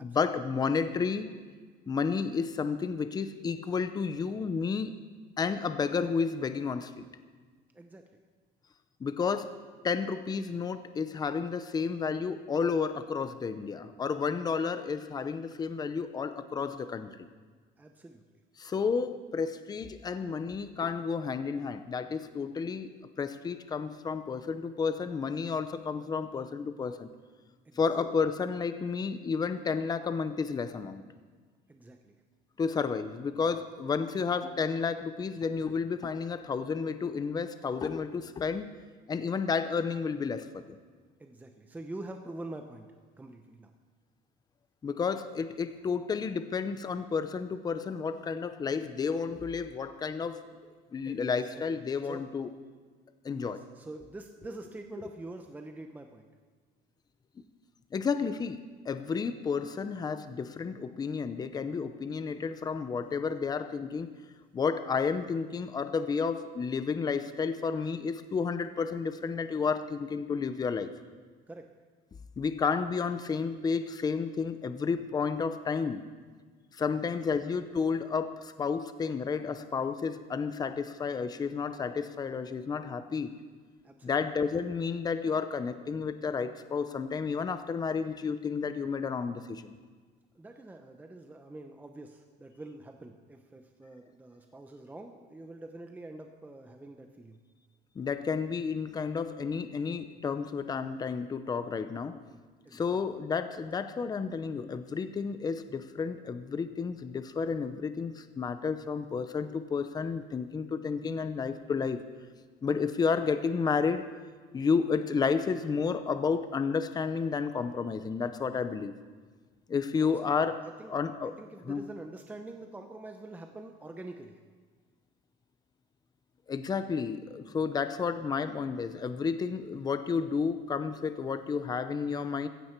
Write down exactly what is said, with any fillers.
but monetary money is something which is equal to you, me, and a beggar who is begging on street. Exactly. Because ten rupees note is having the same value all over across the India, or one dollar is having the same value all across the country. Absolutely. So prestige and money can't go hand in hand. That is totally, prestige comes from person to person, money also comes from person to person. For a person like me, even ten lakh a month is less amount. Exactly. To survive, because once you have ten lakh rupees, then you will be finding a thousand way to invest, thousand way to spend, and even that earning will be less for you. Exactly. So you have proven my point completely now. Because it, it totally depends on person to person what kind of life they want to live, what kind of lifestyle they want to enjoy. So this this statement of yours validate my point. Exactly. See, every person has different opinion. They can be opinionated from whatever they are thinking. What I am thinking, or the way of living lifestyle for me, is two hundred percent different that you are thinking to live your life. Correct. We can't be on same page, same thing every point of time. Sometimes, as you told, a spouse thing, right? A spouse is unsatisfied, or she is not satisfied, or she is not happy. That doesn't mean that you are connecting with the right spouse. Sometimes even after marriage you think that you made a wrong decision. That is, a, that is, I mean, obvious. That will happen. If, if uh, the spouse is wrong, you will definitely end up uh, having that feeling. That can be in kind of any any terms which I am trying to talk right now. So that's that's what I am telling you. Everything is different. Everything's differ, and everything matters from person to person, thinking to thinking, and life to life. But if you are getting married, you it's life is more about understanding than compromising. That's what I believe. If you are I think, on, uh, I think if there is an understanding, the compromise will happen organically. Exactly. So that's what my point is. Everything what you do comes with what you have in your mind.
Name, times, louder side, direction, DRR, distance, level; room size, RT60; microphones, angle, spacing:
voice 1, 0.0-1.3 1.9-4.9 5.4-7.0 9.0-9.5 9.8-17.3 18.6-22.9 23.2-27.1 27.8-31.0 32.6-38.7 39.1-40.8 44.8-50.4 50.9-52.5 53.2-53.6 57.9-64.1 64.5-70.9 72.4-76.0 76.7-83.3 84.0-89.8 98.0-102.2 102.7-112.0 112.6-114.0 114.5-118.9 119.7-120.6 120.9-121.3 121.7-121.8 126.5-132.5, left 5 dB, 20° left, 11 dB, 0.7 m, -31 dB
voice 2, 7.7-8.2 17.8-18.2 27.6-28.1 31.7-32.2 41.2-43.7 51.0-51.2 51.5-51.6 52.0-52.2 53.3-56.3 71.5-71.7 76.9-77.3 83.8-84.2 90.3-97.4 102.6-103.0 120.2-120.4 120.6-120.9 121.2-124.4, right 2 dB, 10° right, 5 dB, 0.7 m, -46 dB
15.5 x 15.5 x 4.6 m, 1.5 s
cardioid pair, 150°, 18 cm